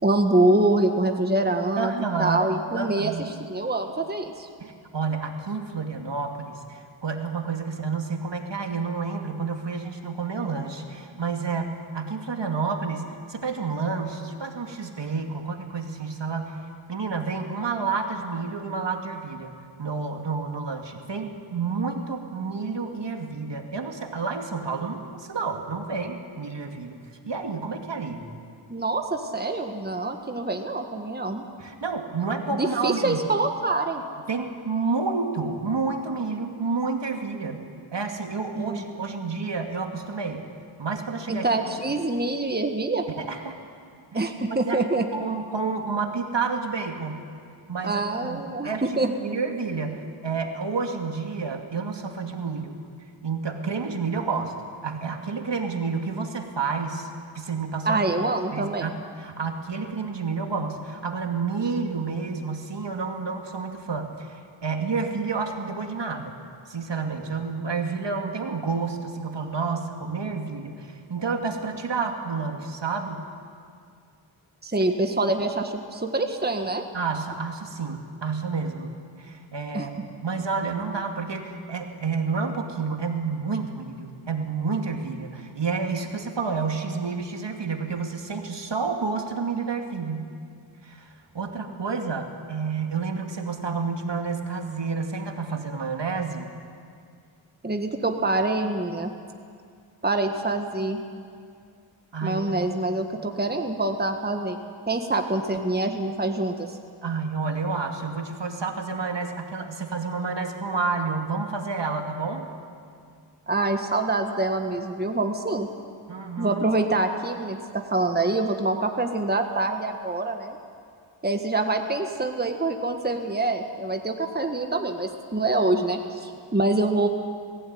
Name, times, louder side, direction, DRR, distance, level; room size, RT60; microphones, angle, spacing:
voice 1, 0.0-1.9 2.2-3.1 3.4-4.5 28.7-31.4 32.5-34.0 38.5-38.8 41.3-43.1 44.1-45.1 47.8-49.1 57.8-58.9 74.6-76.8 79.7-79.9 97.6-99.1 100.0-101.0 102.2-106.8 113.5-115.7 116.4-120.6 121.2-127.1, right 2 dB, 20° right, 5 dB, 1.8 m, -25 dB
voice 2, 1.8-2.5 2.7-3.3 4.6-16.6 16.9-19.5 19.8-27.0 27.3-28.2 31.6-33.2 34.3-37.6 37.9-40.5 40.8-41.6 43.2-43.6 44.1-44.8 45.1-47.2 47.7-52.8 53.2-54.5 54.8-57.1 57.3-58.0 58.5-66.4 66.7-73.3 76.9-90.3 90.8-96.5 102.1-102.5 107.0-112.5 116.1-116.6, right 4 dB, 55° right, 3 dB, 2.6 m, -30 dB
20.5 x 16.0 x 9.5 m, 2.3 s
cardioid pair, 45°, 50 cm